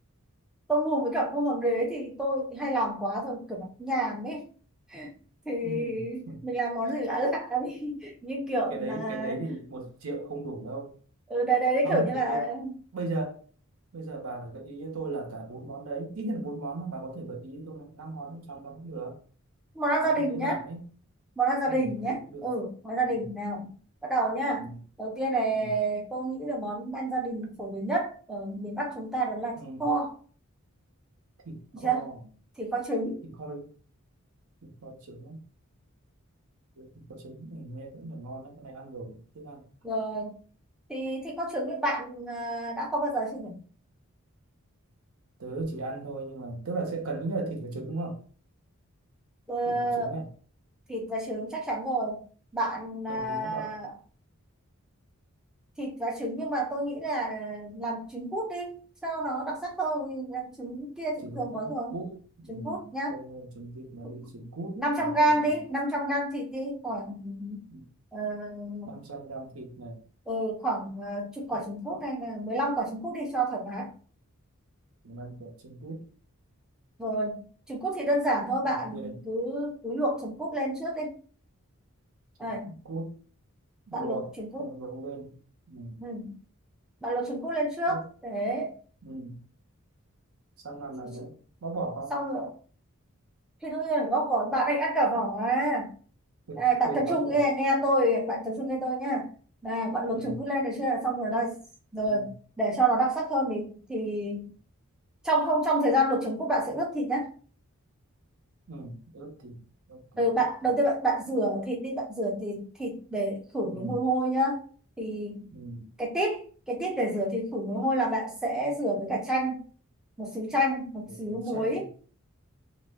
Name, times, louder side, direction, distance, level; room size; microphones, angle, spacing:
voice 1, 0.7-4.4 4.9-5.1 5.5-9.4 11.3-12.7 19.8-20.6 21.4-23.7 24.0-24.7 25.0-30.1 31.7-32.1 32.6-33.2 39.8-40.3 40.9-43.6 49.5-50.2 50.9-52.2 52.5-53.9 55.8-58.7 59.0-62.0 62.5-63.2 64.0-64.2 64.8-67.7 68.1-69.0 70.3-73.9 77.0-81.1 82.4-82.7 83.9-84.6 86.0-86.4 87.0-88.7 91.2-91.3 92.1-92.5 93.6-95.9 96.6-99.3 99.6-101.6 101.9-102.3 102.6-104.5 105.2-107.3 110.2-114.6 115.0-115.5 116.0-116.4 116.7-119.6 120.2-121.8, right 1 dB, 5° right, 0.4 m, -29 dB
voice 2, 5.6-6.4 8.7-10.9 11.8-12.4 12.9-13.4 13.9-19.2 20.0-20.8 21.7-22.5 23.0-23.3 24.6-24.8 25.5-25.8 29.6-29.9 31.4-32.3 33.4-33.7 34.6-35.4 36.8-39.7 45.4-48.2 49.7-50.3 53.1-53.7 61.2-65.6 67.7-67.8 68.8-70.0 71.5-71.6 75.0-76.0 78.7-79.1 82.4-83.1 83.9-84.3 84.6-85.3 85.7-86.0 87.9-88.0 89.0-89.4 90.6-91.4 91.6-92.1 96.5-97.5 100.1-100.4 102.1-102.3 108.7-109.6 109.9-110.4 113.6-114.0 115.5-115.9 121.1-121.8, right 2 dB, 75° right, 0.7 m, -38 dB
2.2 x 2.0 x 3.4 m
head